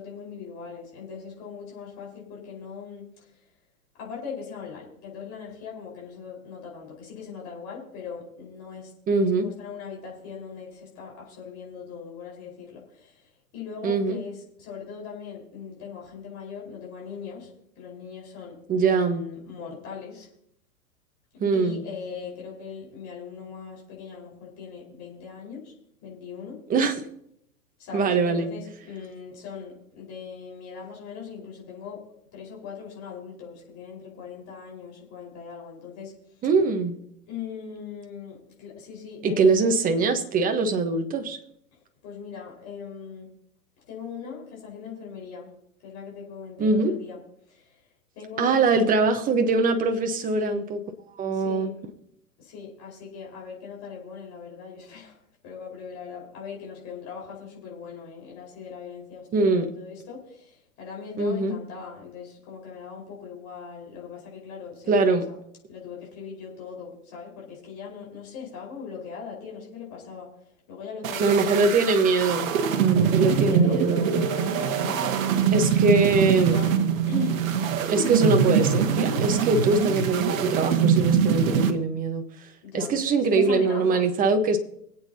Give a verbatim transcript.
tengo individuales, entonces es como mucho más fácil porque no... Aparte de que sea online, que entonces la energía como que no se nota tanto, que sí que se nota igual, pero no es, uh-huh. es como estar en una habitación donde se está absorbiendo todo, por así decirlo. Y luego, uh-huh. que es, sobre todo también, tengo a gente mayor, no tengo a niños, que los niños son yeah. mortales. Mm. Y eh, creo que el, mi alumno más pequeño a lo mejor tiene veinte años, veintiuno. ¿Sabes? Vale, vale. Entonces mm, son de mi edad más o menos, incluso tengo tres o cuatro que son adultos, que tienen entre cuarenta años y cuarenta y algo. Entonces, mm. Mm, sí, sí. ¿Y qué les enseñas, tía, a los adultos? Pues mira, eh, tengo una que está haciendo enfermería, que es la que te comenté el otro día. Tengo ah, la del trabajo, que tiene una profesora un poco... Sí, sí, así que a ver qué nota le ponen, la verdad, yo espero, espero que apruebe la verdad. A ver, que nos quedó un trabajazo súper bueno, ¿eh? Era así de la violencia obstétrica y todo esto. La verdad, a mí el tema uh-huh. me encantaba, entonces como que me daba un poco igual. Lo que pasa que, claro, sí, claro. O sea, lo tuve que escribir yo todo, ¿sabes? Porque es que ya, no, no sé, estaba como bloqueada, tío, no sé qué le pasaba. Luego ya lo tengo... A lo mejor le tiene miedo. Le tiene miedo. Es que... Es que eso no puede ser, tía. Es que tú estás haciendo tu trabajo sin esto de que te tiene miedo. Ya, es que eso es increíble, normalizado que es...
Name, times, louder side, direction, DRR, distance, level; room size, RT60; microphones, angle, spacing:
voice 1, 0.0-3.4 4.0-17.5 17.8-20.3 21.5-25.7 26.0-26.6 27.8-36.5 37.3-39.9 42.0-43.3 43.9-45.5 45.8-47.2 47.5-47.8 48.1-49.1 50.3-50.6 51.3-51.7 52.4-65.4 65.7-70.3 70.7-71.8 73.0-76.7 77.1-77.4 78.2-78.4 82.6-84.1, left 6 dB, 35° left, -3 dB, 4.8 m, -40 dB
voice 2, 9.1-9.5 13.8-14.2 18.7-19.3 21.4-21.8 26.7-27.0 27.9-28.5 36.4-36.9 39.2-41.4 46.6-46.9 48.4-50.8 51.2-51.7 59.3-59.7 61.2-61.5 64.9-65.3 71.2-74.3 75.5-76.6 77.9-82.5 82.7-84.6, right 3 dB, 20° right, 6 dB, 1.2 m, -23 dB
sound 1, 71.0-81.7, right 7 dB, 60° right, 1.4 m, -23 dB
24.5 x 8.4 x 2.8 m, 0.74 s
hypercardioid pair, 125°, 47 cm